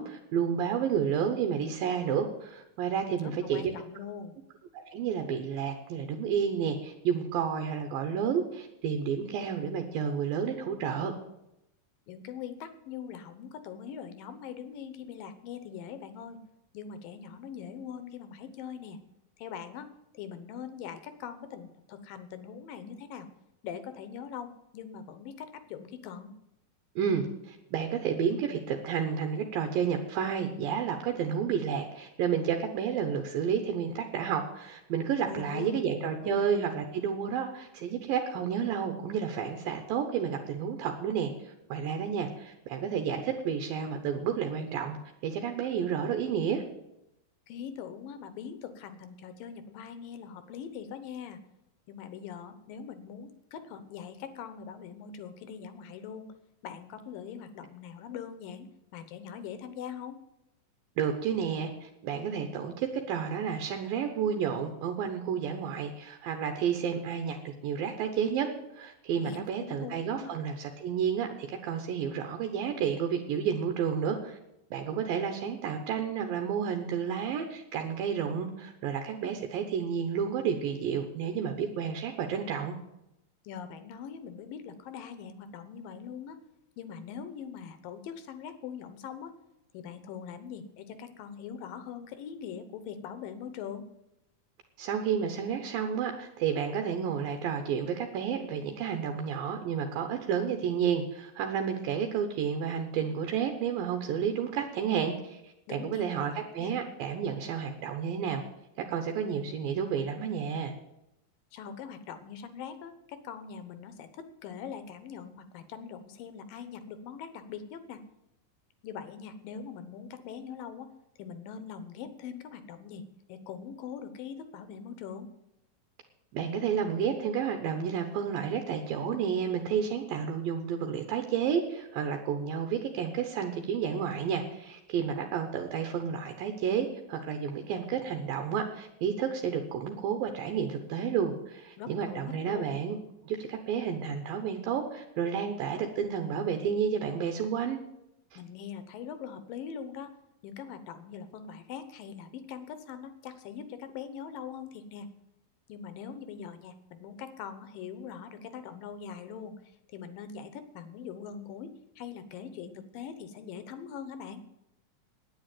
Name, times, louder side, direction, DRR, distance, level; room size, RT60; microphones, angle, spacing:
voice 1, 0.0-3.7 4.7-11.1 27.0-45.0 45.2-46.6 61.0-68.5 68.8-74.4 74.7-82.8 94.8-108.4 108.8-110.7 126.3-143.0 143.2-147.8 148.3-148.4, right 7 dB, 75° right, 5 dB, 2.8 m, -31 dB
voice 2, 3.2-4.4 12.1-16.4 16.7-19.0 19.4-23.3 23.6-26.3 35.2-35.8 36.2-36.5 47.5-51.4 51.9-56.3 56.6-60.2 69.2-70.3 83.4-86.4 86.8-89.3 89.7-93.9 105.7-106.7 111.5-118.0 118.8-120.9 121.2-123.0 123.3-125.3 141.8-142.8 148.4-150.2 150.4-155.1 155.7-159.6 159.9-164.4, left 7 dB, 75° left, 11 dB, 2.7 m, -42 dB
9.7 x 9.5 x 9.1 m, 0.86 s
omnidirectional pair, 4.2 m